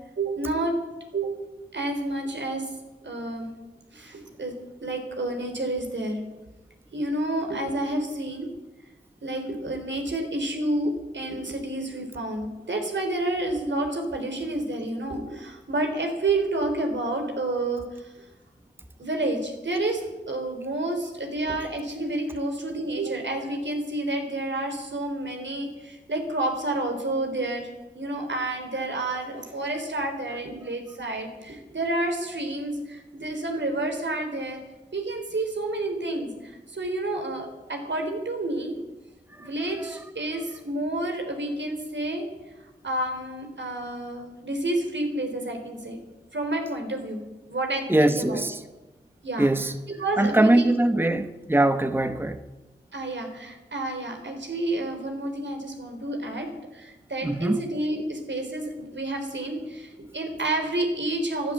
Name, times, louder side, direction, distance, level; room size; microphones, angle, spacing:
voice 1, 0.2-0.7 1.1-1.3 1.7-2.7 3.0-3.5 3.9-4.6 4.8-6.2 6.9-8.5 9.2-18.3 19.0-34.6 34.9-38.8 39.4-42.3 42.8-46.0 46.3-47.2 47.5-48.4 49.2-49.5 50.0-50.5 50.9-51.1 52.9-61.5, right 2 dB, 70° right, 3.7 m, -29 dB
voice 2, 47.9-48.6 49.4-49.7 50.2-52.4 57.2-57.6, right 1 dB, 10° right, 0.9 m, -22 dB
12.5 x 12.0 x 9.8 m
cardioid pair, 45°, 19 cm